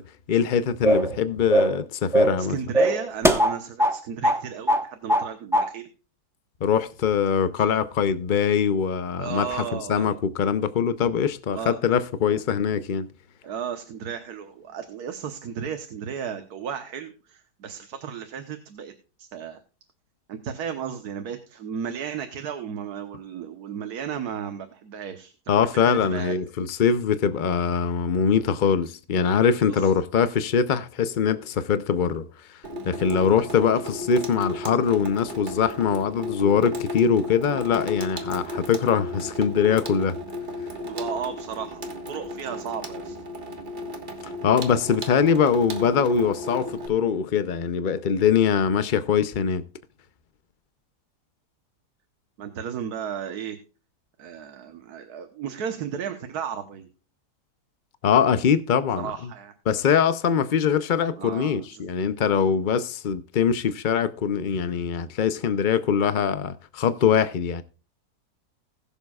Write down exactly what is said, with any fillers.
ايه الحتت اللي بتحب تسافرها مثلا؟ اسكندريه، انا انا سافرت اسكندريه كتير قوي لحد ما طلعت من المناخير. رحت قلعة قايتباي ومتحف اه السمك والكلام ده كله؟ طب قشطة، خدت اه لفة كويسة هناك يعني. اه اسكندريه حلو اصلا. اسكندريه اسكندريه جواها حلو، بس الفتره اللي فاتت بقت آه، انت فاهم قصدي، يعني بقت مليانه كده، وما- وال- والمليانه ما ما بحبهاش. لو اه بحبهاش فعلا، بقى. هي في الصيف بتبقى مميتة خالص يعني. عارف انت لو بص، رحتها في الشتاء هتحس ان انت سافرت بره، لكن لو رحت بقى في الصيف مع الحر والناس والزحمة وعدد الزوار الكتير وكده، لا يعني ه- هتكره اسكندرية كلها. هو اه بصراحه الطرق فيها صعبه يا اسطى. اه بس بيتهيألي بقوا بدأوا يوسعوا في الطرق وكده يعني، بقت الدنيا ماشية كويس هناك. ما انت لازم بقى ايه، آه، مشكله اسكندريه محتاج لها عربيه اه اكيد طبعا. بصراحه يعني. بس هي اصلا ما فيش غير شارع اه الكورنيش يعني، انت لو بس بتمشي في شارع الكورنيش يعني هتلاقي اسكندرية كلها خط واحد يعني.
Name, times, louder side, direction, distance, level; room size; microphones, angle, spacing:
voice 1, 0.3-2.5 6.6-13.1 25.5-32.3 32.8-40.2 44.4-49.6 58.0-59.1 59.7-67.6, left 7 dB, 80° left, 0.4 m, -22 dB
sound 1, 0.8-1.1 1.5-1.8 2.1-2.4 2.7-4.0 4.2-4.4 4.7-5.3 5.5-5.7, right 1 dB, ahead, 0.8 m, -20 dB
voice 2, 2.4-5.9 9.2-10.1 11.5-11.8 12.2-12.4 13.4-18.9 19.2-19.6 20.3-26.4 29.7-30.0 40.8-43.2 52.4-53.6 54.2-56.9 59.0-59.5 61.2-61.8, right 7 dB, 70° right, 1.5 m, -34 dB
Water tap faucet / Sink (filling or washing), 32.6-46.9, left 1 dB, 30° right, 1.5 m, -34 dB
20.0 x 7.2 x 2.3 m
omnidirectional pair, 1.8 m